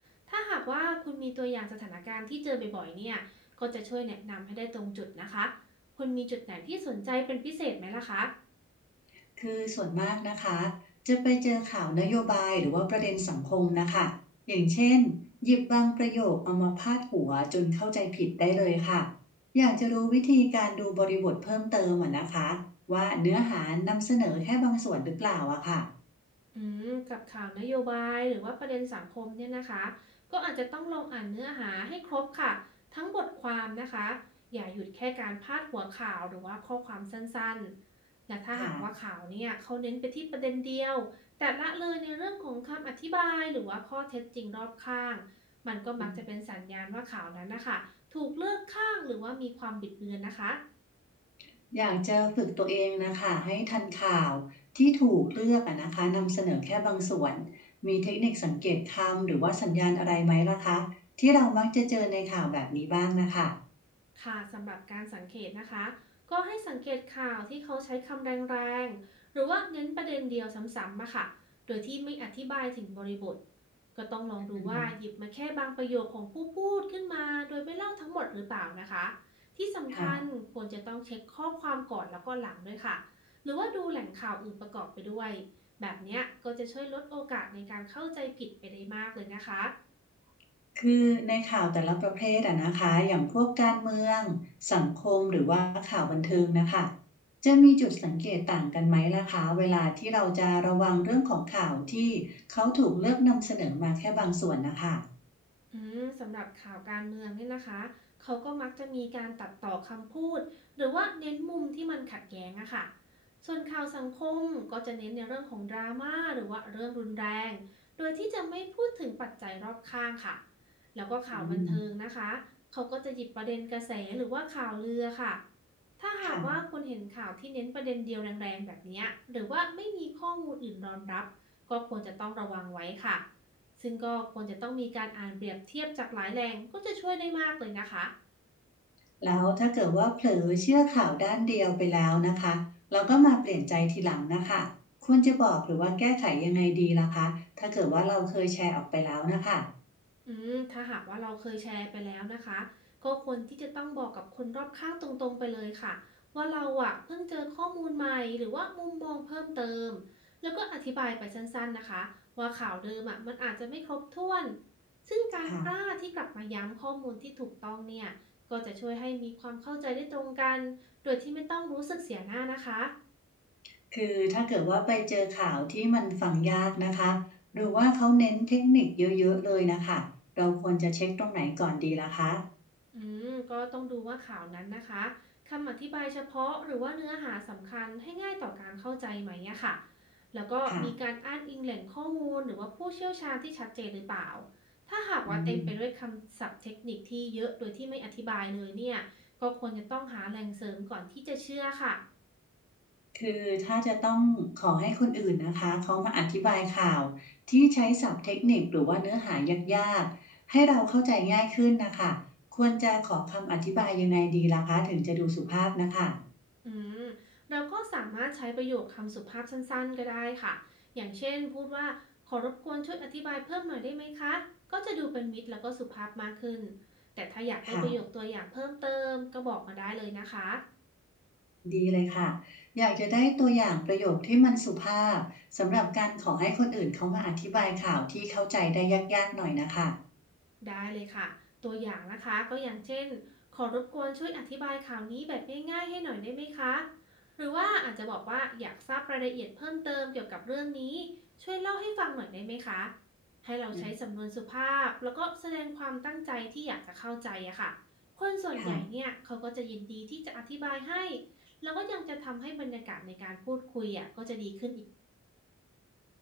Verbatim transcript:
ถ้าหากว่าคุณมีตัวอย่างสถานการณ์ที่เจอบ่อยๆเนี่ยก็จะช่วยแนะนำให้ได้ตรงจุดนะคะคุณมีจุดไหนที่สนใจเป็นพิเศษไหมล่ะคะคือส่วนมากนะคะจะไปเจอข่าวนโยบายหรือว่าประเด็นสังคมนะคะอย่างเช่นหยิบบางประโยคเอามาพาดหัวจนเข้าใจผิดได้เลยค่ะอยากจะรู้วิธีการดูบริบทเพิ่มเติมอะนะคะว่าเนื้อหานำเสนอแค่บางส่วนหรือเปล่าอะค่ะอืมกับข่าวนโยบายหรือว่าประเด็นสังคมเนี่ยนะคะก็อาจจะต้องลองอ่านเนื้อหาให้ครบค่ะทั้งบทความนะคะอย่าหยุดแค่การพาดหัวข่าวหรือว่าข้อความสั้นๆและถ้าหากว่าค่ะข่าวเนี่ยเขาเน้นไปที่ประเด็นเดียวแต่ละเลยในเรื่องของคำอธิบายหรือว่าข้อเท็จจริงรอบข้างมันก็มักจะเป็นสัญญาณว่าข่าวนั้นนะคะถูกเลือกข้างหรือว่ามีความบิดเบือนนะคะ อยากจะฝึกตัวเองนะคะให้ทันข่าวที่ถูกเลือกอะนะคะนำเสนอแค่บางส่วนมีเทคนิคสังเกตคำหรือว่าสัญญาณอะไรไหมล่ะคะที่เรามักจะเจอในข่าวแบบนี้บ้างนะคะค่ะสำหรับการสังเกตนะคะก็ให้สังเกตข่าวที่เขาใช้คำแรงๆหรือว่าเน้นประเด็นเดียวซ้ำๆมาค่ะโดยที่ไม่อธิบายถึงบริบทก็ต้องลองดูว่าอืมหยิบมาแค่บางประโยคของผู้พูดขึ้นมาโดยไม่เล่าทั้งหมดหรือเปล่านะคะที่สำคัญค่ะควรจะต้องเช็คข้อความก่อนแล้วก็หลังด้วยค่ะหรือว่าดูแหล่งข่าวอื่นประกอบไปด้วยแบบเนี้ยก็จะช่วยลดโอกาสในการเข้าใจผิดไปได้มากเลยนะคะ คือในข่าวแต่ละประเภทอะนะคะอย่างพวกการเมืองสังคมหรือว่าข่าวบันเทิงนะคะจะมีจุดสังเกตต่างกันไหมล่ะคะเวลาที่เราจะระวังเรื่องของข่าวที่เขาถูกเลือกนำเสนอมาแค่บางส่วนนะคะอืมสำหรับข่าวการเมืองเนี่ยนะคะเขาก็มักจะมีการตัดต่อคำพูดหรือว่าเน้นมุมที่มันขัดแย้งอะค่ะส่วนข่าวสังคมก็จะเน้นในเรื่องของดราม่าหรือว่าเรื่องรุนแรงโดยที่จะไม่พูดถึงปัจจัยรอบข้างค่ะแล้วก็ข่าอืวบันเทิงมนะคะเขาก็จะหยิบประเด็นกระแสหรือว่าข่าวลือค่ะถ้าหากว่าค่ะ คุณเห็นข่าวที่เน้นประเด็นเดียวแรงๆแบบเนี้ยหรือว่าไม่มีข้อมูลอื่นรองรับก็ควรจะต้องระวังไว้ค่ะ ซึ่งก็ควรจะต้องมีการอ่านเปรียบเทียบจากหลายแหล่งก็จะช่วยได้มากเลยนะคะ แล้วถ้าเกิดว่าเผลอเชื่อข่าวด้านเดียวไปแล้วนะคะเราก็มาเปลี่ยนใจทีหลังนะคะควรจะบอกหรือว่าแก้ไขยังไงดีล่ะคะถ้าเกิดว่าเราเคยแชร์ออกไปแล้วนะคะอืมถ้าหากว่าเราเคยแชร์ไปแล้วนะคะก็ควรที่จะต้องบอกกับคนรอบข้างตรงๆไปเลยค่ะว่าเราอะเพิ่งเจอข้อมูลใหม่หรือว่ามุมมองเพิ่มเติมแล้วก็อธิบายไปสั้นๆนะคะว่าข่าวเดิมอะมันอาจจะไม่ครบถ้วนซึ่งการกล้าค่ะที่กลับมาย้ำข้อมูลที่ถูกต้องเนี่ยก็จะช่วยให้มีความเข้าใจได้ตรงกันโดยที่ไม่ต้องรู้สึกเสียหน้านะคะ คือถ้าเกิดว่าไปเจอข่าวที่มันฟังยากนะคะหรือว่าเขาเน้นเทคนิคเยอะๆเลยนะคะเราควรจะเช็คตรงไหนก่อนดีล่ะคะอืมก็ต้องดูว่าข่าวนั้นนะคะคำอธิบายเฉพาะหรือว่าเนื้อหาสำคัญให้ง่ายต่อการเข้าใจไหมอะค่ะแล้วก็ค่ะมีการอ้างอิงแหล่งข้อมูลหรือว่าผู้เชี่ยวชาญที่ชัดเจนหรือเปล่าถ้าหากอืว่าเต็มม ไปด้วยคำศัพท์เทคนิคที่เยอะโดยที่ไม่อธิบายเลยเนี่ยก็ควรจะต้องหาแหล่งเสริมก่อนที่จะเชื่อค่ะ คือถ้าจะต้องขอให้คนอื่นนะคะเขามาอธิบายข่าวที่ใช้ศัพท์เทคนิคหรือว่าเนื้อหายากๆให้เราเข้าใจง่ายขึ้นนะคะควรจะขอคำอธิบายยังไงดีล่ะคะถึงจะดูสุภาพนะคะอืมเราก็สามารถใช้ประโยคคำสุภาพสั้นๆก็ได้ค่ะอย่างเช่นพูดว่าขอรบกวนช่วยอธิบายเพิ่มหน่อยได้ไหมคะก็จะดูเป็นมิตรแล้วก็สุภาพมากขึ้นแต่ถ้าอยากได้ประโยคค่ะตัวอย่างเพิ่มเติมก็บอกมาได้เลยนะคะ ดีเลยค่ะอยากจะได้ตัวอย่างประโยคที่มันสุภาพสำหรับการขอให้คนอื่นเขามาอธิบายข่าวที่เข้าใจได้ยากๆหน่อยนะคะได้เลยค่ะตัวอย่างนะคะก็อย่างเช่นขอรบกวนช่วยอธิบายข่าวนี้แบบง่ายๆให้หน่อยได้ไหมคะหรือว่าอาจจะบอกว่าอยากทราบรายละเอียดเพิ่มเติมเกี่ยวกับเรื่องนี้ช่วยเล่าให้ฟังหน่อยได้ไหมคะให้เราใช้อืมสำนวนสุภาพแล้วก็แสดงความตั้งใจที่อยากจะเข้าใจอะค่ะคนส่วนใหค่ะ ญ่เนี่ยเขาก็จะยินดีที่จะอธิบายให้แล้วก็ยังจะทำให้บรรยากาศในการพูดคุยอะก็จะดีขึ้นอีก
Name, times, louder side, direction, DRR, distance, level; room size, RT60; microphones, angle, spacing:
voice 1, 0.3-5.5 6.0-8.3 26.5-32.6 32.9-34.2 34.5-37.7 38.3-45.2 45.6-47.8 48.1-50.6 64.2-65.9 66.3-71.3 71.7-73.3 74.0-79.1 79.6-83.0 83.4-85.4 85.8-89.7 105.7-112.9 113.4-117.6 118.0-120.4 120.9-122.4 122.7-125.4 126.0-131.2 131.7-133.2 133.8-138.1 150.3-152.7 153.0-160.0 160.4-162.1 162.4-164.6 165.1-168.1 168.5-170.7 171.0-172.9 182.9-185.1 185.4-189.8 190.3-194.4 194.9-202.0 216.6-221.9 222.3-224.4 224.7-226.7 227.2-230.6 240.6-241.3 241.6-243.2 243.5-246.9 247.4-251.1 251.4-252.9 253.4-257.7 258.2-261.2 261.6-264.8, right 1 dB, 25° right, 2 dB, 1.5 m, -36 dB
voice 2, 9.4-10.7 11.0-14.1 14.5-15.1 15.4-19.1 19.5-22.6 22.9-25.9 38.5-38.8 46.0-46.1 51.7-54.4 54.7-60.9 61.2-63.5 74.6-74.9 80.0-80.1 90.7-96.9 97.4-105.0 121.3-121.8 126.2-126.5 139.2-142.6 142.9-144.7 145.0-149.6 165.5-165.6 173.9-177.2 177.5-180.0 180.4-182.4 190.7-190.9 195.3-195.7 203.2-210.1 210.5-212.2 212.5-216.2 227.7-227.9 231.6-239.9 253.7-253.8 258.6-258.8, left 1 dB, 40° left, 1 dB, 1.6 m, -27 dB
8.7 x 5.9 x 3.6 m, 0.37 s
head